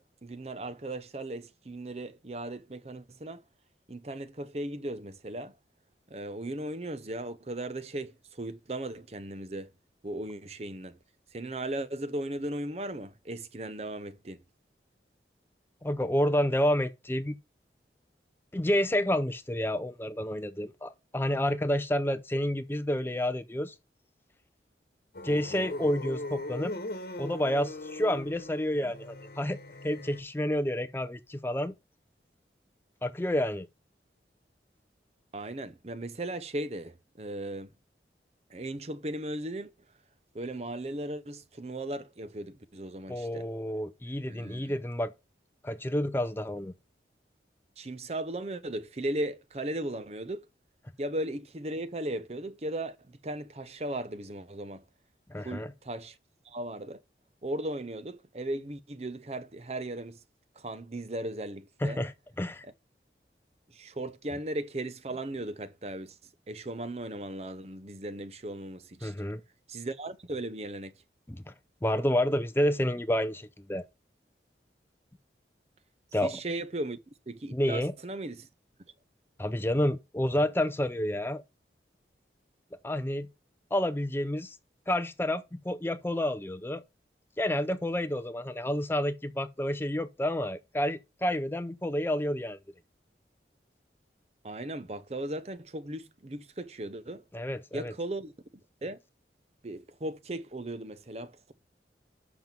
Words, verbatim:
günler, arkadaşlarla eski günleri yad etmek anısına internet kafeye gidiyoruz mesela. Ee, oyun oynuyoruz ya. O kadar da şey soyutlamadık kendimize bu oyun şeyinden. Senin hala hazırda oynadığın oyun var mı? Eskiden devam ettiğin. Aga oradan devam ettiğim bir C S kalmıştır ya onlardan oynadığım. A- Hani arkadaşlarla senin gibi biz de öyle yad ediyoruz. C S oynuyoruz toplanıp. O da bayağı şu an bile sarıyor yani. Hani hep çekişmeli oluyor, rekabetçi falan. Akıyor yani. Aynen. Ya mesela şey de e, en çok benim özlediğim böyle mahalleler arası turnuvalar yapıyorduk biz o zaman işte. Oo, iyi dedin, iyi dedin bak. Kaçırıyorduk az daha onu. Çimsa bulamıyorduk. Fileli kale de bulamıyorduk. Ya böyle iki direğe kale yapıyorduk ya da bir tane taşra vardı bizim o zaman. Full Aha. taş saha vardı. Orada oynuyorduk. Eve bir gidiyorduk, her her yerimiz kan, dizler özellikle. Şortgenlere keriz falan diyorduk hatta biz. Eşofmanla oynaman lazım dizlerine bir şey olmaması Hı için. hı. Sizde var mıydı öyle bir gelenek? Vardı vardı bizde de senin gibi aynı şekilde. Ya Siz şey yapıyor muydunuz? Peki neyi? iddiasına mıydı siz? Abi canım o zaten sarıyor ya. Hani alabileceğimiz karşı taraf bir ko- ya kola alıyordu. Genelde kolaydı o zaman. Hani halı sahadaki gibi baklava şey yoktu ama kay- kaybeden bir kolayı alıyordu yani direkt. Aynen, baklava zaten çok lüks, lüks kaçıyordu. Evet, Ya evet. kola oluyordu, bir de bir pop kek oluyordu mesela.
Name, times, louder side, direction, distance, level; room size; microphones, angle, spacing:
voice 1, 0.0-3.4 3.9-5.5 6.1-9.7 10.0-11.0 11.3-14.4 35.3-37.7 38.5-39.7 40.3-43.5 44.3-44.8 47.8-50.4 51.0-54.8 55.4-56.2 56.4-57.0 57.4-60.2 60.6-62.0 62.6-62.7 63.7-66.2 66.5-69.1 69.7-70.9 76.2-77.0 77.3-78.5 94.4-97.2 97.7-98.3 98.8-99.0 99.6-101.5, right 1 dB, 35° right, 0.7 m, -37 dB
voice 2, 15.8-17.3 18.5-23.8 25.2-26.7 27.2-29.6 29.8-31.7 33.0-33.7 43.1-45.1 45.6-46.7 55.3-55.7 61.8-62.6 69.0-69.4 71.3-71.5 71.8-73.8 76.1-76.4 77.5-77.9 79.4-81.4 82.8-83.3 83.7-84.6 84.9-86.8 87.4-92.6 97.3-97.9, left 1 dB, 15° left, 0.5 m, -29 dB
sound 1, 25.1-30.2, left 2 dB, 55° left, 1.2 m, -39 dB
7.7 x 6.0 x 5.3 m
head